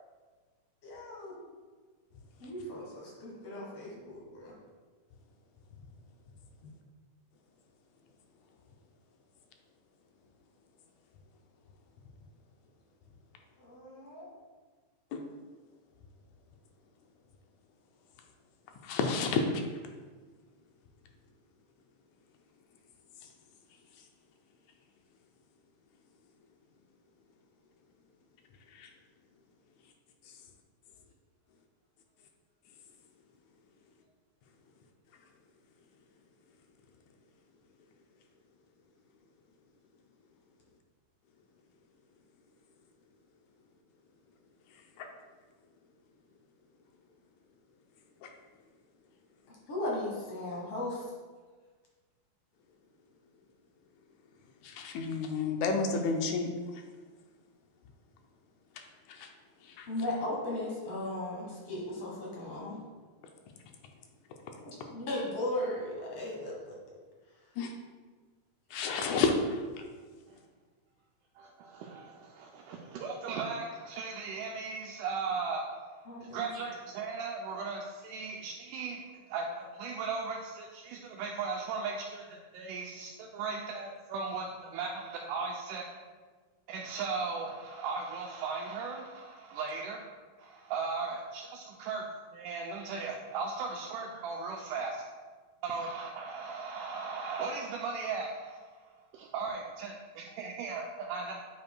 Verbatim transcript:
Yo, you folks are stupid on Facebook, bro. Who are these damn hosts? Mm, they must have been cheap. That opening um skit was so fucking long. They bored. Welcome back to the Emmys. Uh, congratulations, Hannah. We're gonna see. She, I, I believe, went over and said she's gonna pay for it. I just want to make sure that they separate that from what the amount that I said. And so I will find her later. Uh, Justin Kirk, man, let me tell you, I'll start a swear call real fast. Uh, what is the money at? All right, yeah, I know.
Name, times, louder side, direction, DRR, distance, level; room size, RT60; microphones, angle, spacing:
voice 1, 0.8-1.4 2.4-4.5 13.6-14.3 49.7-51.1 59.9-62.8 64.9-66.7 76.1-76.5, left 1 dB, 55° left, -4 dB, 2.2 m, -37 dB
voice 2, 18.8-19.4 28.8-28.9 45.0-45.1 54.6-56.5 59.2-59.3 59.8-59.9 67.6-67.7 68.7-69.6, left 4 dB, 80° left, 3 dB, 1.7 m, -30 dB
voice 3, 71.4-85.9 86.7-90.0 90.4-92.1 92.3-95.0 95.6-98.8 99.1-101.3, right 4 dB, 80° right, -1 dB, 2.0 m, -37 dB
9.1 x 5.1 x 2.2 m, 1.4 s
omnidirectional pair, 3.7 m